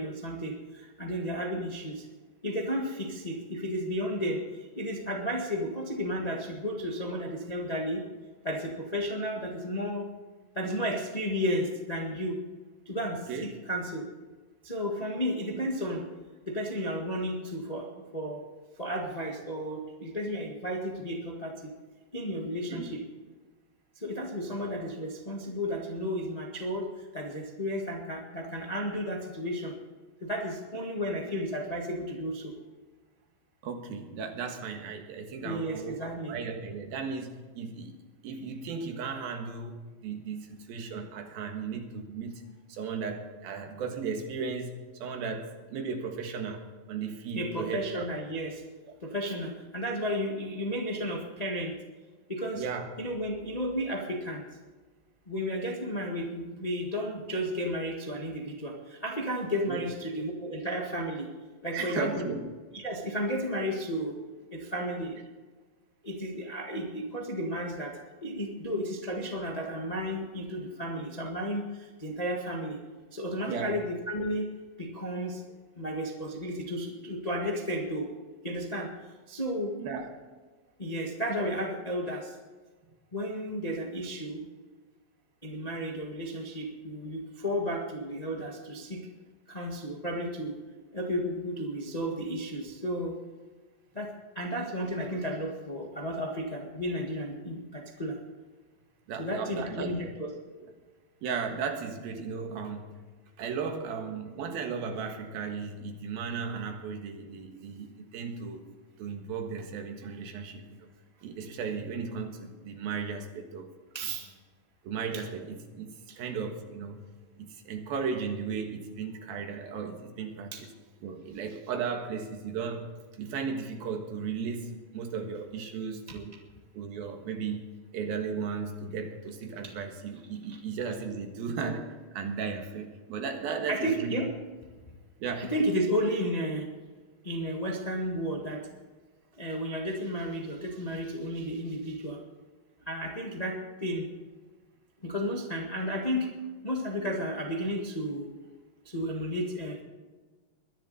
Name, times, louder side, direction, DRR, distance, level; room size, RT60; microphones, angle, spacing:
voice 1, 0.0-2.0 2.4-8.0 8.4-10.0 10.5-12.4 12.8-14.0 14.6-16.0 16.5-17.8 18.1-18.4 18.8-21.5 22.1-23.0 24.0-29.7 30.2-32.5 35.4-36.3 47.3-48.6 49.0-51.8 52.3-52.6 53.0-54.4 55.3-61.3 61.6-62.3 62.7-64.1 64.5-65.2 66.0-72.8 73.1-74.5 74.8-75.4 75.7-78.1 78.4-79.7 80.8-82.4 83.1-84.4 85.4-89.1 89.5-90.5 90.9-93.2 93.9-94.1 94.3-98.2 99.2-100.3 113.9-114.3 115.1-115.2 120.5-120.6 129.6-129.7 133.7-134.3 135.4-136.7 137.2-138.7 139.3-142.2 142.9-144.1 145.0-146.3 146.6-148.3 148.8-149.8, equal, 40° left, 0 dB, 0.5 m, -33 dB
voice 2, 33.6-48.0 49.3-49.4 52.6-52.9 59.7-59.8 61.7-62.4 73.5-73.7 79.8-80.1 99.1-100.1 101.2-102.9 103.4-108.7 109.0-110.9 111.2-113.7 114.0-114.1 114.8-117.0 117.4-120.5 121.0-126.4 126.7-134.2 135.2-135.5, right 5 dB, 90° right, 4 dB, 3.4 m, -36 dB
22.0 x 11.0 x 4.2 m, 1.4 s
omnidirectional pair, 4.1 m